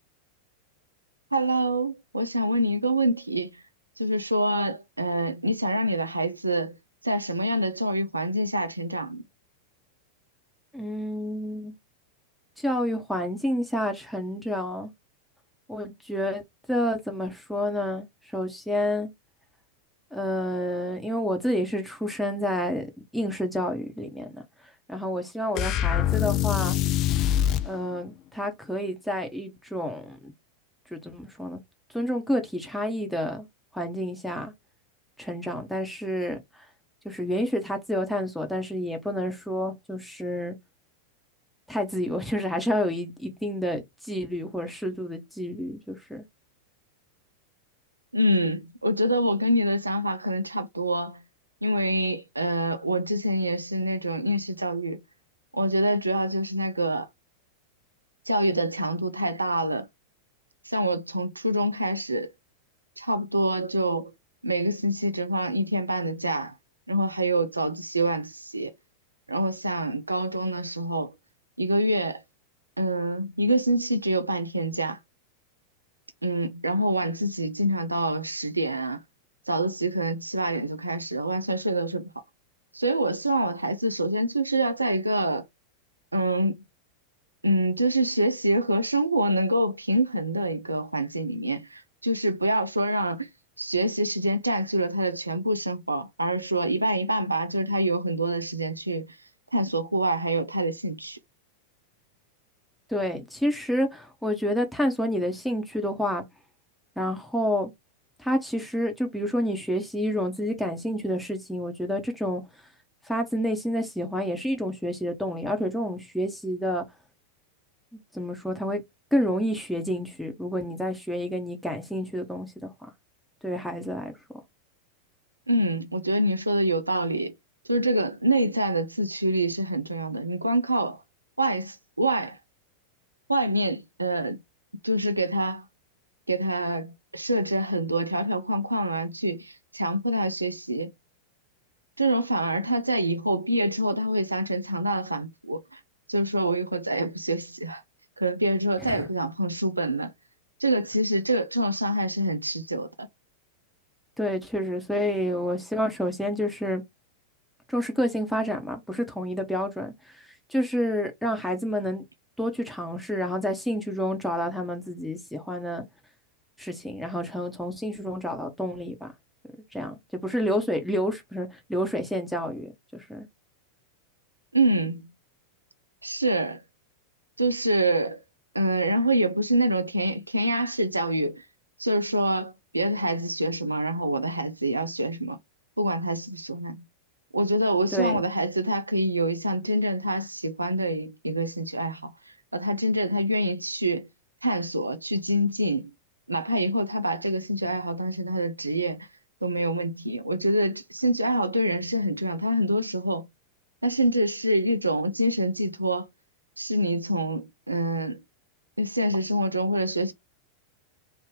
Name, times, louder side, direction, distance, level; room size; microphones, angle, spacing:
voice 1, 1.3-3.5 4.0-6.8 7.0-9.2 48.1-51.2 51.6-55.0 55.5-57.1 58.3-59.9 60.6-62.3 63.0-64.1 64.4-66.5 66.9-68.7 69.3-71.1 71.6-72.2 72.8-75.0 76.2-79.0 79.5-82.1 82.7-85.5 86.1-86.6 87.4-93.3 93.6-99.2 99.5-101.2 125.5-127.3 127.7-131.0 131.4-132.4 133.3-134.4 134.8-135.7 136.3-140.9 142.0-145.8 146.1-147.8 148.2-150.1 150.6-153.1 174.5-175.0 176.0-176.6 177.4-178.2 178.5-181.4 181.8-185.4 185.8-186.8 187.3-192.1 192.5-194.1 194.4-195.9 196.3-199.1 199.4-203.3 203.8-206.1 206.6-208.2 208.8-210.1, right 1 dB, 80° right, 0.4 m, -26 dB
voice 2, 10.7-11.7 12.6-14.9 15.7-16.4 16.7-18.1 18.3-19.1 20.1-22.9 23.1-24.4 24.9-26.8 27.6-30.3 30.9-31.6 31.9-33.4 33.7-34.5 35.2-36.4 37.0-40.6 41.7-46.2 102.9-106.2 107.0-107.7 108.2-112.4 113.1-116.8 118.1-118.8 119.1-122.7 123.4-124.2 148.9-149.0 154.2-156.8 157.7-159.9 160.5-162.0 162.4-165.8 166.6-169.1 169.7-173.3 187.9-188.2, equal, ahead, 1.0 m, -29 dB
sound 1, 25.5-27.7, left 11 dB, 35° left, 0.3 m, -24 dB
3.3 x 2.5 x 3.7 m
figure-of-eight pair, 90°, 0 cm